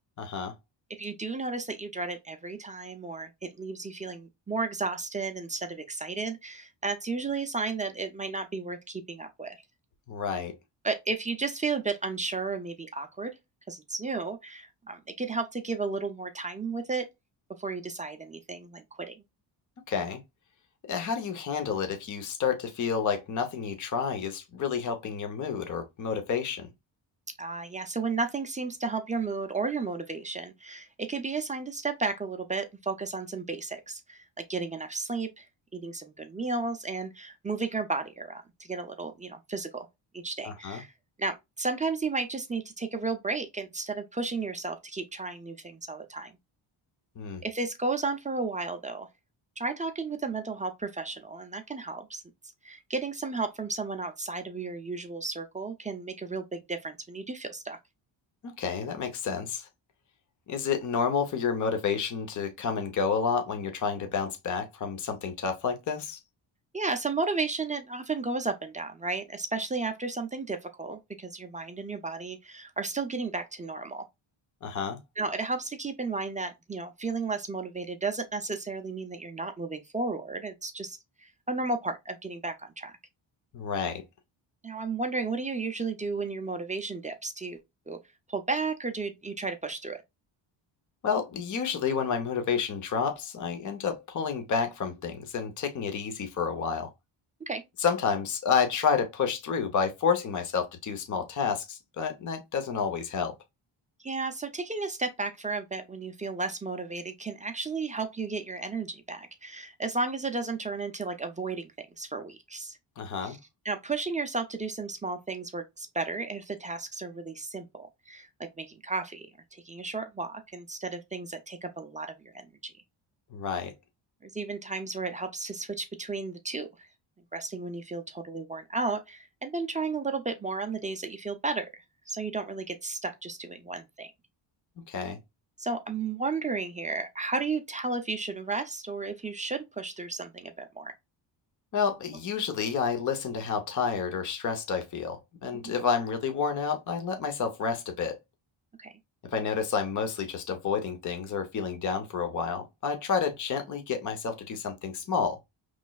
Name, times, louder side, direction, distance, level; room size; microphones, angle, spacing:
voice 1, 0.2-0.5 10.1-10.5 19.9-20.2 20.9-26.7 40.4-40.8 47.2-47.4 58.4-59.7 60.5-66.2 74.6-75.0 83.5-84.0 91.0-96.9 97.8-103.3 113.0-113.4 123.3-123.7 134.9-135.2 141.7-148.2 149.2-155.4, left 6 dB, 40° left, 0.7 m, -30 dB
voice 2, 0.9-9.6 10.8-13.4 13.7-17.1 17.6-19.1 27.4-35.5 35.7-39.9 40.1-40.9 41.2-46.3 47.4-49.1 49.6-52.2 52.6-57.8 66.7-74.1 75.2-82.9 84.6-87.6 87.9-88.0 88.3-90.0 97.5-97.6 104.0-112.8 113.2-113.4 113.6-122.7 124.2-126.9 127.3-134.1 135.6-140.9 145.6-145.7 148.8-148.9, right 3 dB, 20° right, 0.3 m, -33 dB
5.1 x 3.1 x 2.3 m
cardioid pair, 145°, 47 cm